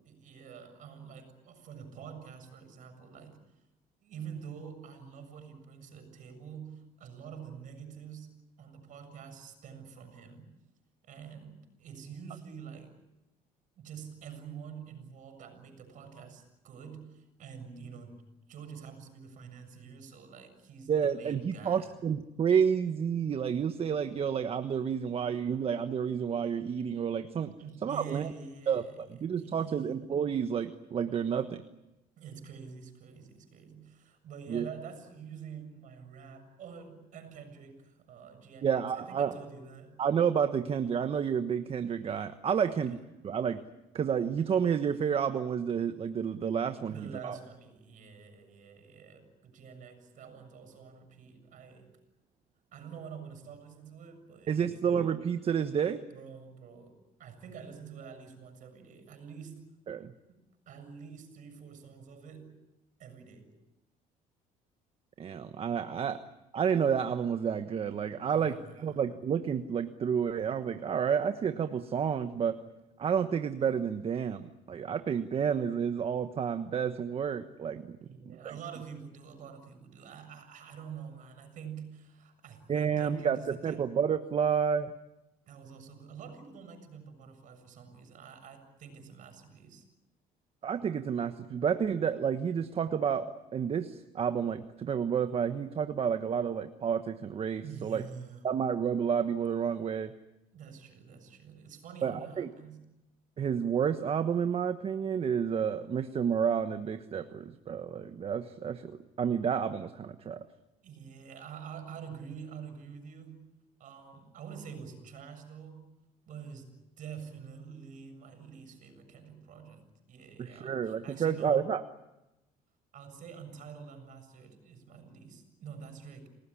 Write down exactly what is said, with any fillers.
Yeah, um, like uh, for the podcast, for example, like even though I love what he brings to the table, a lot of the negatives on the podcast stem from him. And it's usually like just everyone involved that make the podcast good. And you know, Joe just happens to be the financier, so like he's the Yeah, and main he talks guy. some crazy. Like you say, like yo, like I'm the reason why you. You'll be like I'm the reason why you're eating, or like some some Yeah, yeah, outlandish yeah, stuff. yeah, Like he just talks to his yeah. employees like like they're nothing. It's crazy, it's crazy, it's crazy. But yeah, Yeah, that, that's usually my rap. Oh, and Kendrick, uh, yeah. G N X. I think I I, told you that. I know about the Kendrick. I know you're a big Kendrick guy. I like Yeah. Kendrick. Too. I like because I you told me his your favorite album was the like the the last one The he last dropped. one, yeah, yeah, yeah. G N X, that one's also on repeat. I I don't know when I'm gonna stop listening to it, but Is it still on repeat to this day? bro, bro, I think I listen to it at least once every day. At least Yeah. at least three, four songs of it every day. Damn, I I I didn't know that album was that good. Like I like I was like looking like through it, and I was like, all right, I see a couple songs, but I don't think it's better than Damn. Like I think Damn is his all time best work. Like Yeah, a like lot of people do. A lot of people do. I, I, I don't know, man. I think, I think Damn, he Kendrick got is To the Pimp a kid. Butterfly. That was also good. A lot of people don't like To Pimp a Butterfly for some reason. I, I think it's a masterpiece. I think it's a masterpiece, but I think that like he just talked about in this album, like To Pimp a Butterfly, he talked about like a lot of like politics and race. So like Yeah, that might rub a lot of people the wrong way. that's true. That's true. It's funny But how that I think happens. his worst album, in my opinion, is uh Mister Morale and the Big Steppers, bro. Like that's that's. I mean, that album was kind of trash. Yeah, I, I, I'd agree. I'd agree with you. Um, I wouldn't say it was trash though, but it's definitely my least favorite Kendrick project. Yeah, For yeah. sure. Like Actually, compared to, oh, it's no. not. I would say Untitled Unmastered is my least. No, that's Drake.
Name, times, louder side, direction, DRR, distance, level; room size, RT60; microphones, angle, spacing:
voice 1, 0.0-3.4 4.0-8.3 8.6-10.5 11.0-13.0 13.8-22.0 27.6-30.0 32.2-40.0 42.6-43.0 46.9-52.0 52.7-55.2 56.1-59.8 60.3-62.6 63.0-63.6 66.0-66.1 68.2-69.0 78.0-83.9 85.5-89.8 97.6-98.4 100.5-102.8 110.8-115.9 116.3-121.7 122.9-126.3, right 7 dB, 55° right, 9 dB, 7.2 m, -47 dB
voice 2, 20.9-27.5 27.8-28.3 28.7-28.8 29.2-31.6 34.5-34.7 38.6-39.3 40.0-43.0 43.2-43.6 43.9-47.4 54.5-56.0 59.9-60.1 65.2-66.2 66.5-72.6 73.0-77.9 82.7-84.9 90.6-98.0 98.4-100.1 102.0-102.5 103.4-110.4 120.4-121.8, right 7 dB, 40° right, 9 dB, 1.3 m, -30 dB
28.5 x 18.5 x 9.9 m, 0.94 s
cardioid pair, 120°, 16 cm